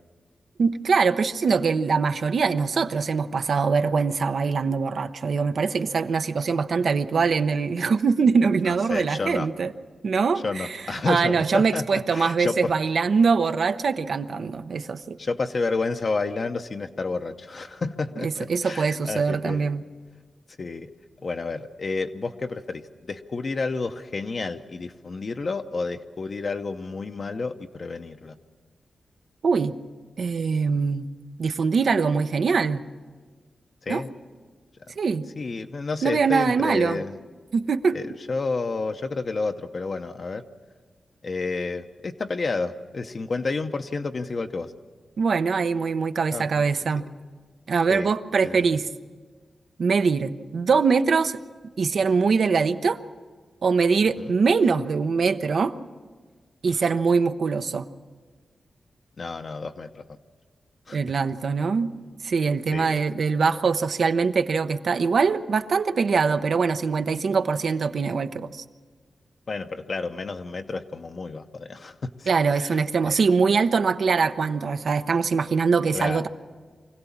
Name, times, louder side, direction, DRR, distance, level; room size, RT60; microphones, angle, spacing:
voice 1, 0.6-9.7 10.0-15.2 18.2-19.8 29.4-29.7 30.2-31.1 31.4-32.8 33.9-34.0 35.0-35.3 36.0-37.0 37.5-38.0 45.2-47.1 47.7-48.8 49.8-51.4 51.8-53.0 53.6-55.8 56.6-57.9 60.9-61.9 62.2-68.6 72.3-76.3, right 5 dB, 70° right, 10 dB, 0.7 m, -23 dB
voice 2, 8.6-9.5 10.4-12.7 15.2-19.6 20.6-20.9 21.2-28.3 33.9-34.1 35.4-37.2 37.9-40.4 41.2-44.7 46.3-46.5 47.9-48.1 48.4-48.7 54.2-54.3 56.7-56.8 59.2-60.0 60.9-61.0 62.7-63.0 69.5-73.2 75.9-76.2, left 3 dB, 50° left, 5 dB, 0.7 m, -30 dB
24.5 x 16.5 x 7.2 m, 1.5 s
wide cardioid pair, 100°, 0 cm